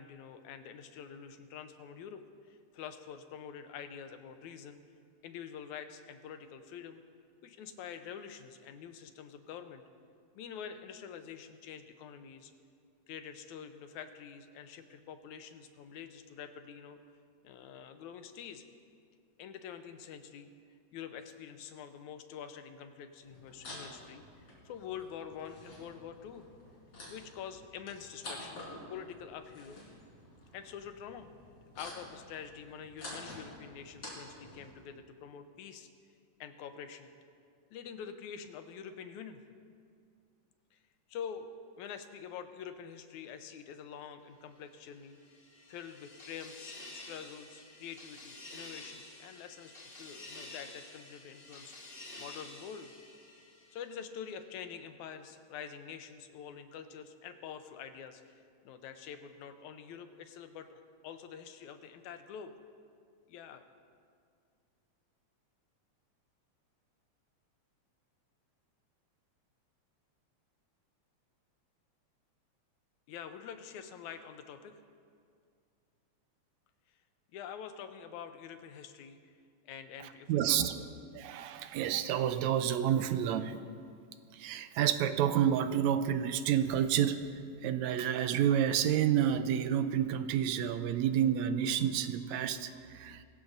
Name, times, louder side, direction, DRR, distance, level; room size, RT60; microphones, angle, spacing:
voice 1, 0.0-4.8 5.2-7.0 7.4-9.8 10.4-12.5 13.1-17.0 17.4-18.6 19.4-20.5 20.9-26.5 27.1-28.6 28.9-29.8 30.5-31.3 31.8-35.9 36.4-37.1 37.7-39.4 40.7-40.8 41.1-45.2 45.7-49.7 50.0-52.9 53.7-62.5 63.3-63.6 73.1-74.8 77.3-79.2 79.6-80.6, left 7 dB, 90° left, 8 dB, 2.2 m, -46 dB
sound 1, 23.2-34.7, left 1 dB, 50° left, 5.2 m, -49 dB
sound 2, 45.0-54.1, left 2 dB, 30° left, 1.0 m, -50 dB
voice 2, 80.0-80.8 81.1-83.6 84.3-87.3 87.6-93.2, right 9 dB, 80° right, 10 dB, 1.9 m, -29 dB
22.0 x 16.0 x 2.6 m, 2.2 s
omnidirectional pair, 3.3 m